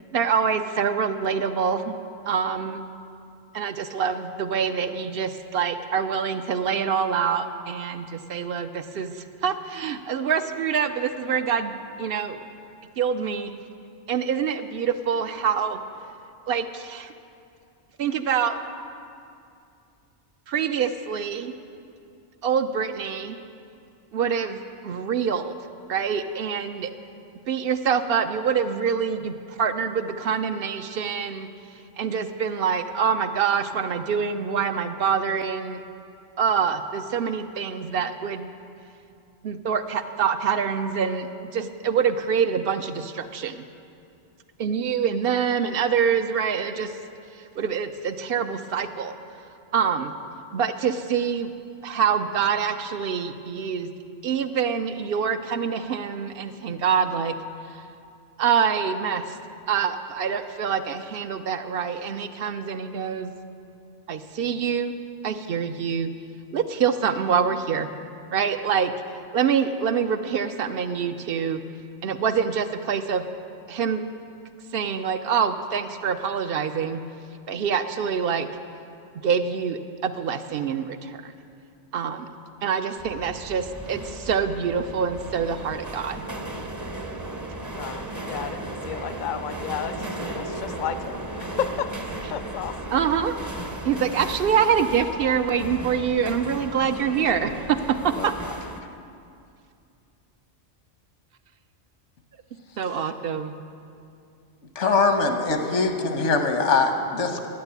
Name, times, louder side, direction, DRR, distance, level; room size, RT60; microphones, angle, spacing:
voice 1, 0.1-1.9 2.3-2.8 3.5-12.4 13.0-13.5 14.1-15.8 16.5-17.1 18.0-18.6 20.5-21.5 22.4-23.4 24.1-25.5 25.9-26.9 27.5-31.5 32.0-35.8 36.4-38.5 39.4-41.3 41.5-43.6 44.6-46.9 47.6-49.2 49.7-50.1 50.5-51.5 51.8-53.9 54.2-57.3 58.4-59.3 59.7-63.3 64.1-64.9 65.2-66.1 66.5-67.9 68.3-68.9 69.3-71.6 72.0-73.2 73.7-74.0 74.7-77.0 77.5-78.5 79.2-81.3 81.9-82.3 82.6-86.3 92.9-93.3 93.8-98.3 102.8-103.5, right 7 dB, 60° right, 10 dB, 0.8 m, -25 dB
sound 1, 83.0-98.8, right 1 dB, 20° right, 0.6 m, -35 dB
voice 2, 87.8-91.9 92.3-92.9 98.0-98.9, left 9 dB, 55° left, 12 dB, 0.6 m, -33 dB
voice 3, 104.7-107.5, left 4 dB, 85° left, 5 dB, 1.4 m, -22 dB
11.5 x 8.8 x 8.1 m, 2.5 s
omnidirectional pair, 1.2 m